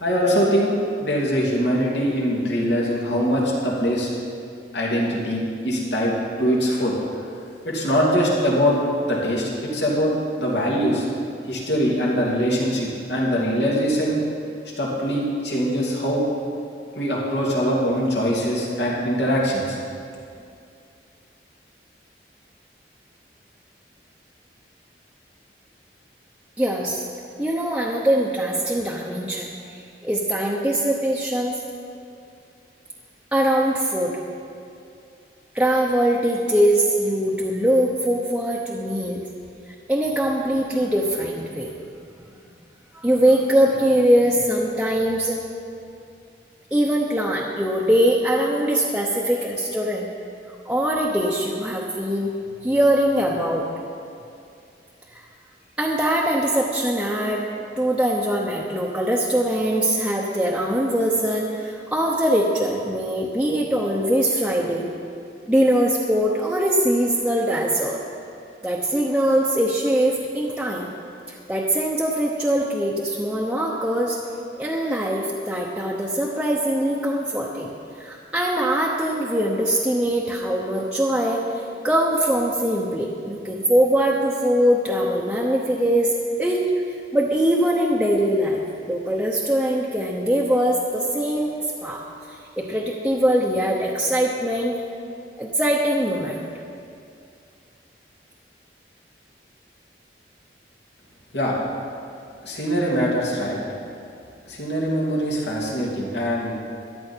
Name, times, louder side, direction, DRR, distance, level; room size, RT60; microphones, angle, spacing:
voice 1, 0.0-4.1 4.7-6.1 6.4-6.9 7.6-8.8 9.1-11.1 11.4-14.2 14.8-16.2 16.9-19.8 101.3-101.5 102.4-103.6 104.5-106.5, equal, 80° left, -4 dB, 2.9 m, -22 dB
voice 2, 26.6-27.1 27.4-31.6 33.3-34.2 35.5-39.2 39.9-41.7 42.9-45.4 46.7-50.1 50.5-52.3 52.6-53.7 55.1-55.3 55.8-57.5 57.8-64.9 65.5-68.0 68.6-70.9 71.5-74.2 74.6-77.7 78.0-86.6 87.1-88.6 88.9-94.8 95.4-96.4, right 1 dB, 5° right, -4 dB, 0.8 m, -22 dB
13.5 x 11.0 x 4.6 m, 2.4 s
head